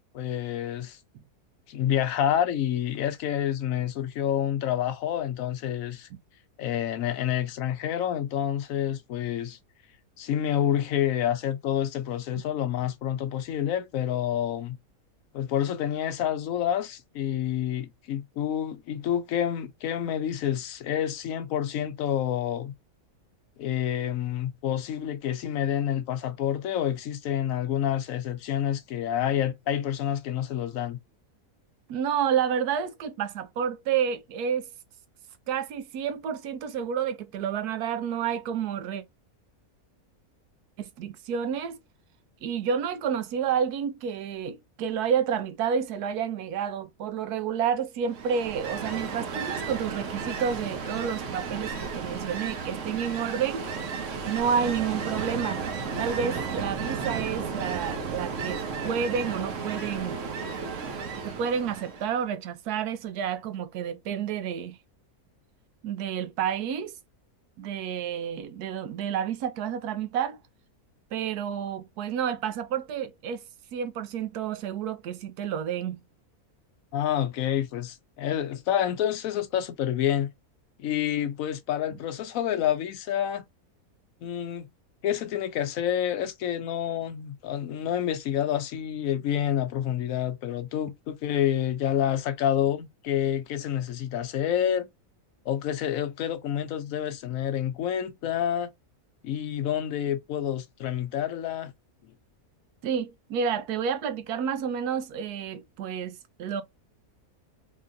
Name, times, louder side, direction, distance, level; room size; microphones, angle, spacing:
voice 1, 0.1-1.0 1.7-6.1 6.6-9.6 10.2-14.8 15.3-22.7 23.6-31.0 76.9-80.3 80.8-83.4 84.2-84.7 85.0-94.9 95.5-98.7 99.2-101.7, left 10 dB, 70° left, 1.0 m, -28 dB
voice 2, 31.9-34.7 35.5-39.0 40.8-41.8 42.4-53.7 54.3-55.6 56.0-60.3 61.2-64.8 65.8-66.9 67.6-70.4 71.1-73.4 73.7-76.0 102.8-106.6, right 7 dB, 90° right, 1.2 m, -30 dB
Ocean, 48.1-62.2, right 5 dB, 60° right, 1.1 m, -33 dB
3.7 x 3.1 x 2.6 m
omnidirectional pair, 1.6 m